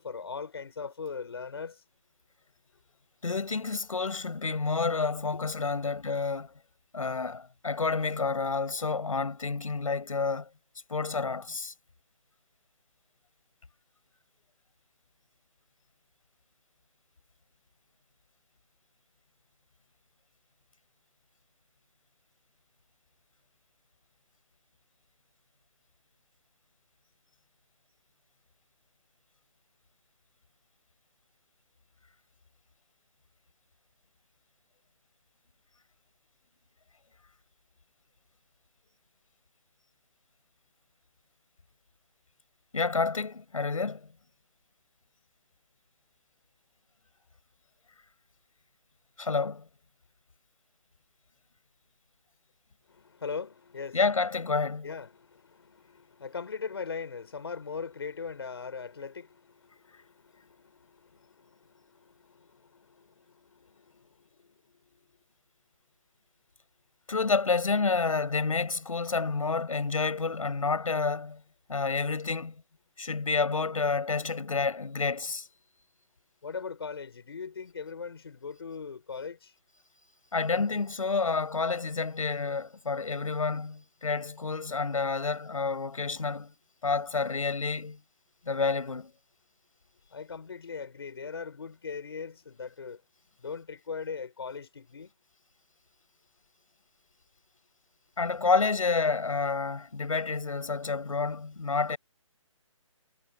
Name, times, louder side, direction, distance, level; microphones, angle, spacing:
voice 1, 0.0-1.8 52.9-54.0 54.8-64.5 76.4-79.5 90.1-93.0 93.4-95.1, left 5 dB, 50° left, 5.2 m, -40 dB
voice 2, 3.2-6.5 6.9-10.5 10.9-11.7 42.7-44.1 49.2-49.7 53.9-54.9 67.1-71.4 71.7-72.6 73.0-75.5 80.3-86.5 86.8-88.0 88.5-89.1 98.2-102.0, left 4 dB, 80° left, 6.1 m, -29 dB
hypercardioid pair, 180°, 17 cm